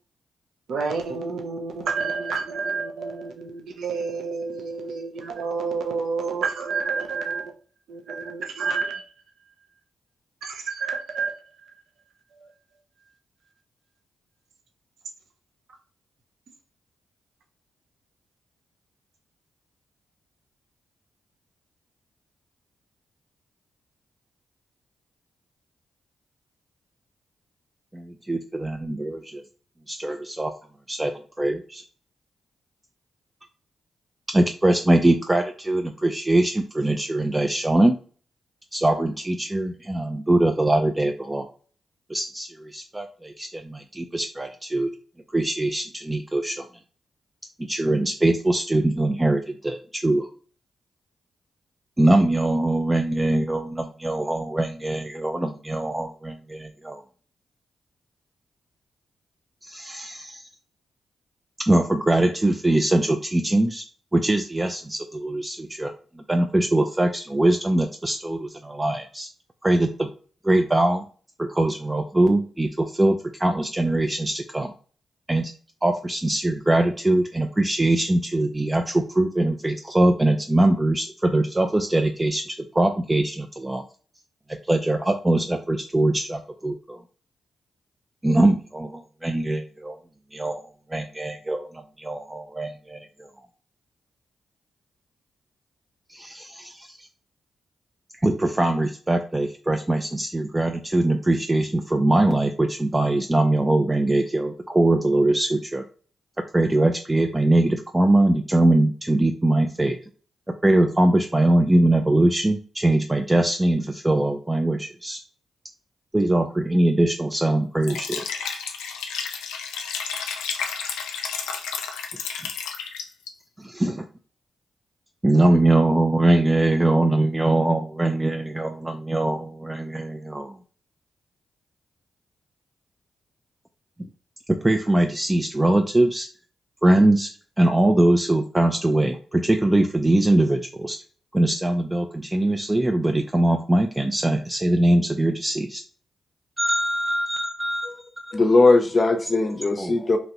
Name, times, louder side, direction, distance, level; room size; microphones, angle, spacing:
voice 1, 0.7-7.5 7.9-9.1 10.4-11.7 12.3-12.5, right 4 dB, 75° right, 0.5 m, -29 dB
voice 2, 27.9-29.4 29.9-30.5 30.9-31.8 34.3-38.0 38.7-41.5 42.1-44.9 45.3-46.7 47.7-50.3 52.0-57.0 59.6-60.5 61.7-63.8 64.1-69.3 69.6-70.1 70.4-71.1 71.4-74.7 75.3-75.5 75.8-83.8 84.6-87.0 88.2-90.0 90.3-90.6 90.9-93.3 96.1-97.1 98.2-105.8 106.5-110.0 110.6-115.2 116.1-118.3 123.6-124.1 125.2-130.6 134.5-136.3 136.8-137.3 137.6-141.0 141.3-145.8 146.6-148.3 149.8-150.0, right 1 dB, 20° right, 0.3 m, -22 dB
Liquid, 117.8-123.3, left 6 dB, 85° left, 0.3 m, -31 dB
voice 3, 148.3-150.2, left 3 dB, 40° left, 0.5 m, -19 dB
3.0 x 2.5 x 2.8 m
hypercardioid pair, 40°, 0 cm